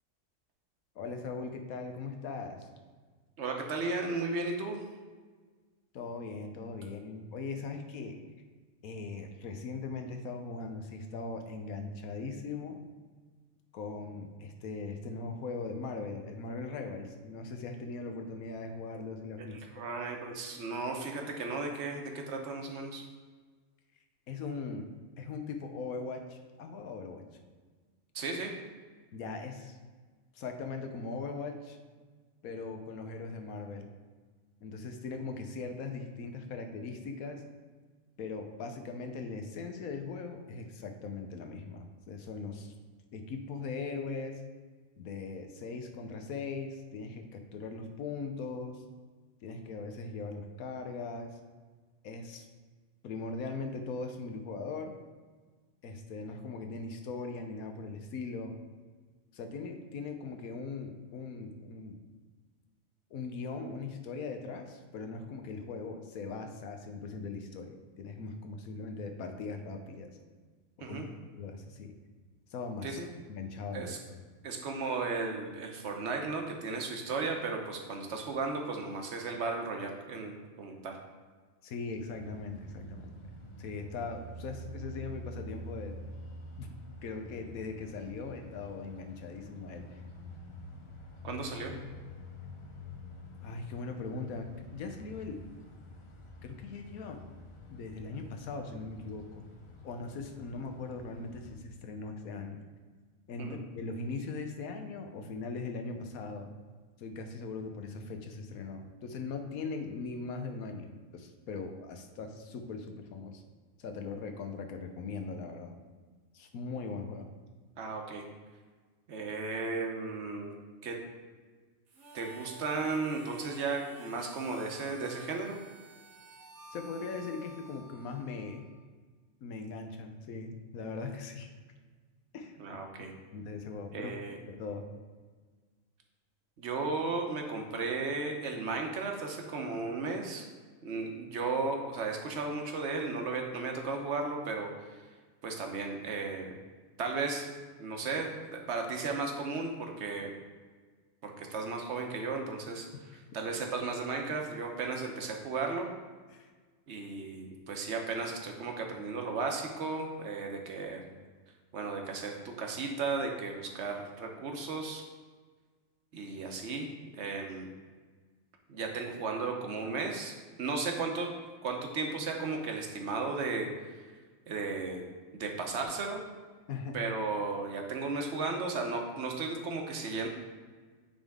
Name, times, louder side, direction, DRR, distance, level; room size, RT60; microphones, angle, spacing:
voice 1, 1.0-2.7 5.9-8.1 8.8-12.8 13.7-19.6 24.3-24.9 25.2-27.3 29.1-29.7 30.3-31.8 32.4-33.9 34.6-37.4 38.2-42.7 43.1-44.4 45.0-48.8 49.4-51.4 52.0-52.4 53.0-54.9 55.8-58.6 59.3-62.0 63.1-70.2 70.8-71.0 71.4-71.9 72.5-73.0 73.3-74.2 81.6-83.2 83.6-85.9 86.6-86.8 87.0-90.0 93.4-95.4 96.4-97.2 97.7-99.5 99.8-102.7 103.3-106.5 107.0-113.4 113.8-115.8 116.3-117.3 126.7-128.6 129.4-131.5 132.3-132.5 133.3-134.2 134.5-134.9 156.3-156.5 176.7-177.1, left 4 dB, 85° left, 5 dB, 1.2 m, -40 dB
voice 2, 3.4-4.8 19.4-23.0 28.1-28.5 70.8-71.1 72.8-73.1 73.7-74.0 74.4-81.0 91.2-91.7 103.4-103.6 117.8-118.3 119.1-120.5 120.8-121.0 122.1-125.6 132.6-133.1 133.9-134.4 136.6-140.5 140.8-145.0 145.4-146.6 147.0-147.5 147.8-150.3 151.2-152.9 153.3-155.9 156.9-161.0 161.7-165.0 166.1-166.9 167.1-167.7 168.7-171.3 171.6-173.7 174.5-175.0 175.3-176.2 176.9-180.3, right 4 dB, 55° right, 3 dB, 1.1 m, -35 dB
sound 1, 81.9-101.6, left 1 dB, 40° left, 0.4 m, -48 dB
Harmonica, 121.9-128.8, right 2 dB, 90° right, 1.5 m, -51 dB
8.9 x 3.7 x 3.5 m, 1.4 s
omnidirectional pair, 1.4 m